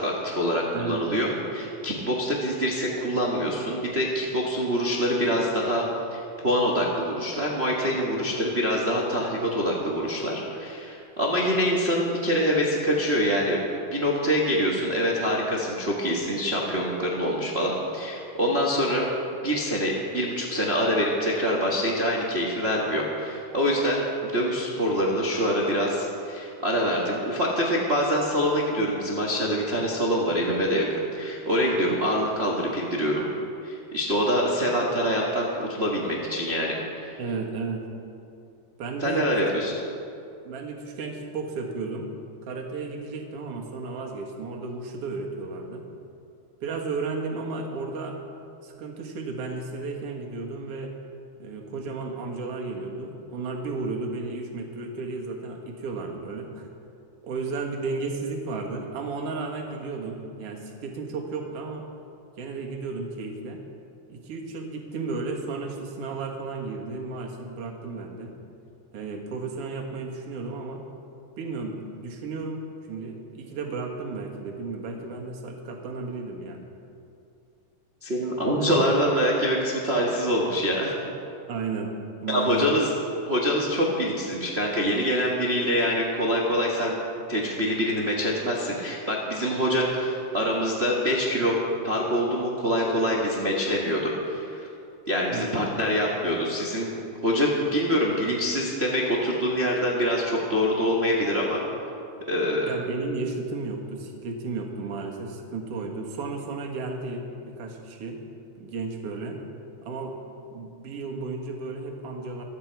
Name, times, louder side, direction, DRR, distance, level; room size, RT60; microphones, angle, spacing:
voice 1, 0.0-5.8 6.1-13.6 13.9-19.1 19.4-33.2 33.6-37.2 39.0-39.7 78.0-81.0 82.3-82.8 83.3-87.0 87.3-91.6 91.8-94.7 95.1-96.9 97.2-101.6 102.3-102.7, equal, 70° right, -3 dB, 0.6 m, -25 dB
voice 2, 0.7-1.0 8.1-8.4 37.2-37.9 38.8-39.3 40.5-42.1 42.5-45.8 46.6-48.2 48.6-50.9 51.4-56.7 57.2-61.8 62.4-63.6 64.1-68.4 68.9-70.8 71.4-72.6 72.9-76.7 81.5-81.9 82.2-82.8 95.3-95.6 102.7-108.2 108.6-109.4 109.8-110.1 110.5-112.4, right 3 dB, 55° right, 1 dB, 2.2 m, -33 dB
25.0 x 8.8 x 4.6 m, 2.6 s
omnidirectional pair, 3.8 m